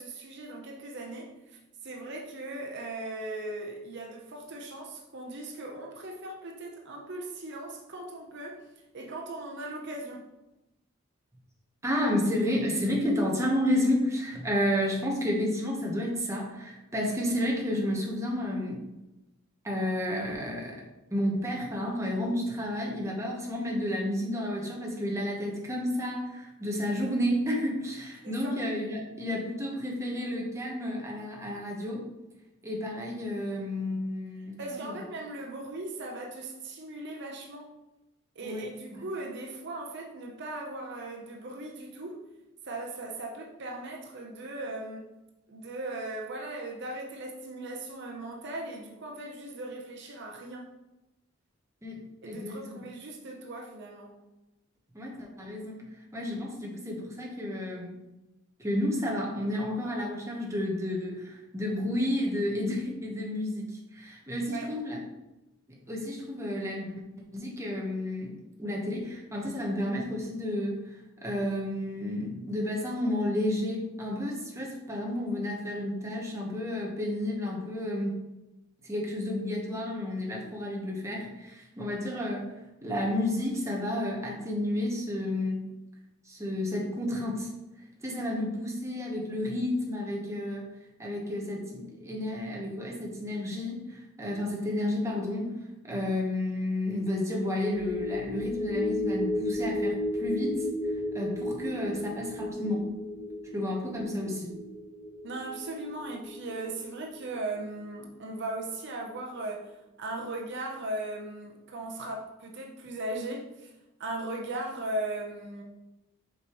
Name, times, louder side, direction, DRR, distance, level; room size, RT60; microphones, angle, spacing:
voice 1, 0.0-8.6 8.9-10.3 28.2-28.6 34.6-37.7 38.4-42.2 42.6-45.1 45.5-50.8 52.2-54.2 64.5-64.7 105.2-113.7 114.0-115.6, right 2 dB, 60° right, 1 dB, 0.8 m, -38 dB
voice 2, 11.8-18.9 19.6-32.1 32.6-35.0 38.4-38.6 51.8-52.9 54.9-55.8 56.1-58.1 58.6-65.0 65.9-67.0 67.3-78.3 78.8-82.5 82.8-85.8 86.3-87.5 88.0-90.7 91.0-95.6 95.8-100.6 101.1-102.9 103.5-104.5, left 1 dB, 15° right, -2 dB, 1.1 m, -31 dB
sound 1, 97.7-108.3 108.7-108.8, left 1 dB, 30° left, 1.5 m, -34 dB
6.4 x 4.8 x 3.0 m, 0.98 s
head